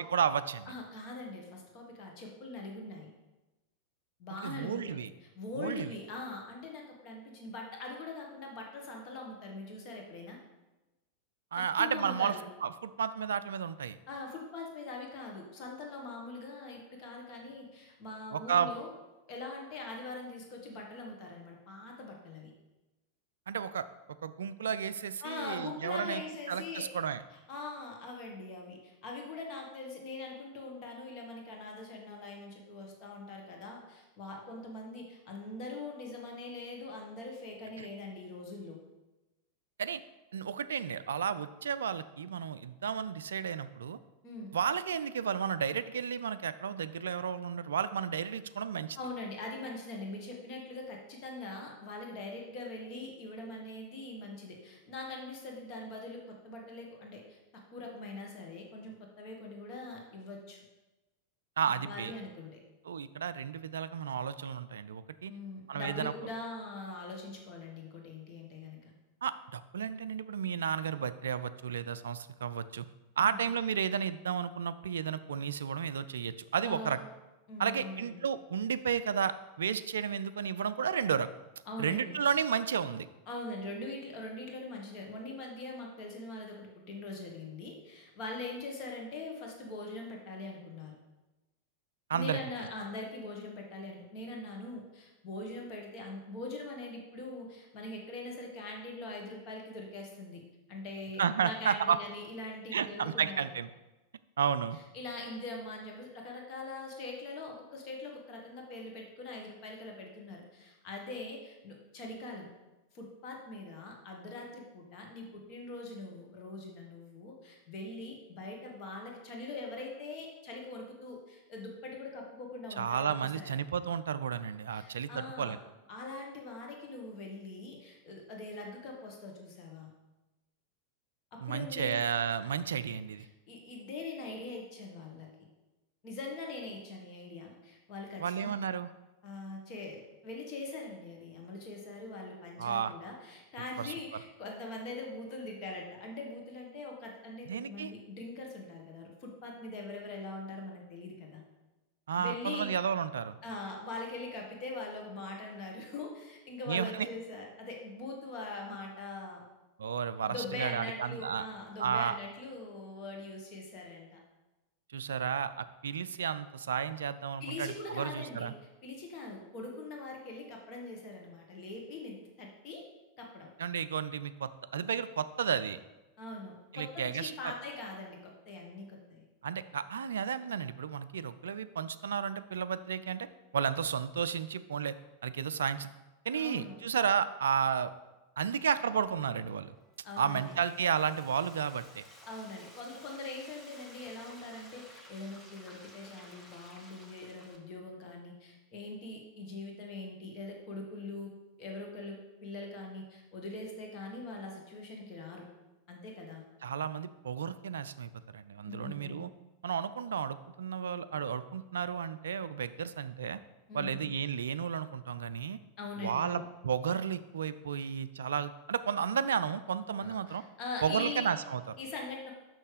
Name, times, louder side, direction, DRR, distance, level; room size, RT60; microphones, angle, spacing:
voice 1, 0.0-0.7 4.4-5.1 5.6-5.9 11.5-14.0 18.3-18.7 23.5-23.9 24.2-26.2 26.5-27.2 37.8-37.9 39.8-40.0 40.3-44.0 44.5-49.0 61.6-62.1 62.8-65.3 65.7-66.1 69.2-72.9 73.2-77.0 77.6-81.3 81.8-83.1 92.1-92.4 101.2-102.0 102.7-103.7 104.4-104.8 122.8-125.6 131.4-133.3 138.2-138.9 142.6-142.9 143.8-143.9 147.5-147.9 152.1-153.4 156.7-157.1 159.8-161.5 161.8-162.2 164.9-168.5 173.6-175.8 176.7-177.5 179.4-183.3 183.5-184.9 185.2-185.9 186.3-187.9 188.4-189.7 190.2-192.0 206.6-209.3 209.6-213.4 213.7-215.6 216.0-220.4 220.8-221.6, right 7 dB, 65° right, 14 dB, 0.3 m, -32 dB
voice 2, 0.7-3.1 4.2-5.0 5.3-10.4 11.6-12.4 14.1-18.9 19.3-22.5 25.2-26.9 27.5-38.8 44.2-44.5 49.0-57.4 57.7-60.6 61.6-62.6 65.3-68.9 73.2-73.5 76.6-77.0 77.5-78.2 81.7-82.2 83.3-90.9 92.1-100.4 100.7-103.5 104.9-112.5 112.9-123.6 124.7-125.6 125.9-129.9 131.3-132.0 133.5-135.3 136.0-138.5 139.2-151.4 152.2-152.7 153.4-159.4 160.3-164.2 167.4-168.5 168.8-172.8 173.2-173.5 176.2-179.2 186.3-186.8 190.0-190.6 192.3-201.3 201.6-205.4 205.9-206.4 208.7-209.2 213.7-214.1 215.8-216.4 220.0-221.3 221.8-222.3, left 2 dB, 40° left, 0 dB, 1.7 m, -42 dB
Frying (food), 189.7-197.6, equal, 10° left, 1.3 m, -55 dB
6.3 x 6.3 x 5.0 m, 1.1 s
figure-of-eight pair, 90°, 0 cm